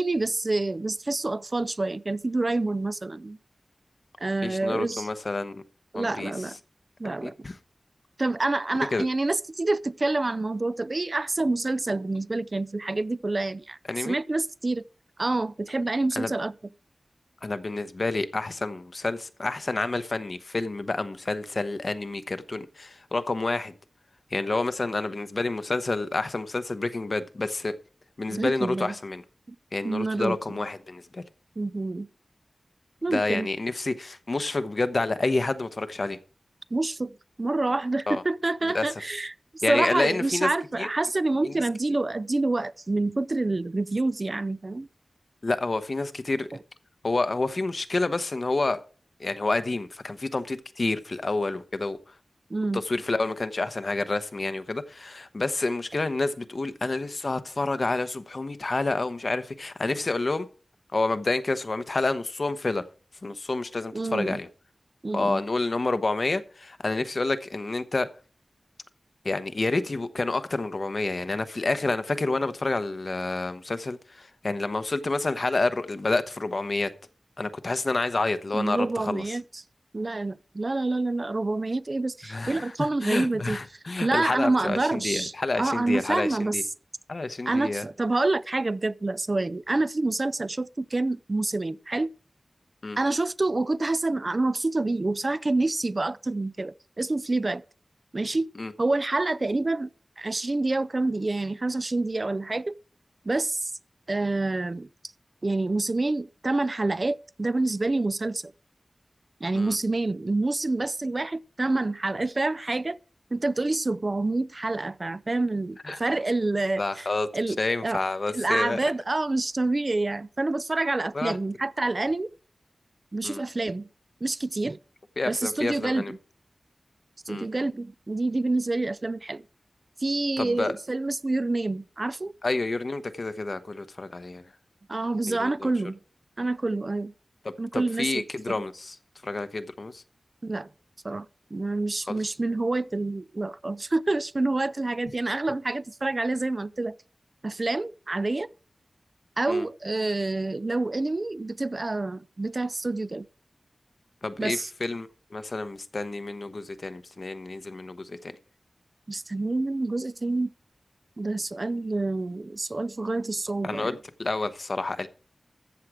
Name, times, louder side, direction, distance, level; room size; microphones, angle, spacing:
voice 1, 0.0-3.4 4.2-5.1 5.9-6.6 7.0-7.3 8.2-14.8 15.2-16.5 28.3-28.9 29.5-29.6 29.8-30.6 31.6-32.1 33.0-33.5 36.7-39.3 39.7-44.9 52.5-52.8 63.9-64.4 65.0-65.4 78.5-79.6 79.9-83.6 84.0-86.6 87.5-92.1 93.0-97.6 98.1-98.5 98.8-99.9 100.2-102.7 103.3-103.7 104.1-104.9 105.4-108.5 109.4-113.0 113.3-117.1 117.3-118.0 118.3-122.3 123.1-123.9 124.2-124.8 125.3-126.2 127.3-129.4 130.0-132.3 134.9-136.0 136.4-137.1 137.6-138.6 140.4-140.7 141.0-141.3 141.5-146.9 147.4-148.5 149.4-153.3 154.4-154.7 159.1-160.5 161.2-164.0, right 2 dB, 45° right, 0.4 m, -27 dB
voice 2, 4.4-5.6 5.9-6.3 7.2-7.5 8.9-9.0 13.9-14.2 16.2-16.3 17.4-23.7 24.3-27.8 28.2-29.2 29.7-31.2 33.1-36.2 38.1-38.2 38.7-38.9 39.6-40.5 40.8-40.9 41.4-41.5 45.4-46.5 47.0-48.8 49.2-52.0 52.7-60.5 60.9-62.8 63.2-64.5 65.1-68.1 69.2-76.9 77.4-79.2 82.3-86.6 87.1-87.8 92.8-93.0 98.6-98.7 109.5-109.8 115.8-116.0 116.8-118.8 121.1-121.4 123.2-123.4 125.2-126.2 127.3-127.5 130.4-130.7 132.4-134.4 135.3-135.7 137.4-139.0 139.2-140.0 142.1-142.2 149.5-149.7 154.2-158.3 163.6-165.1, left 2 dB, 55° left, 0.9 m, -29 dB
14.0 x 7.3 x 4.9 m
wide cardioid pair, 85°, 0 cm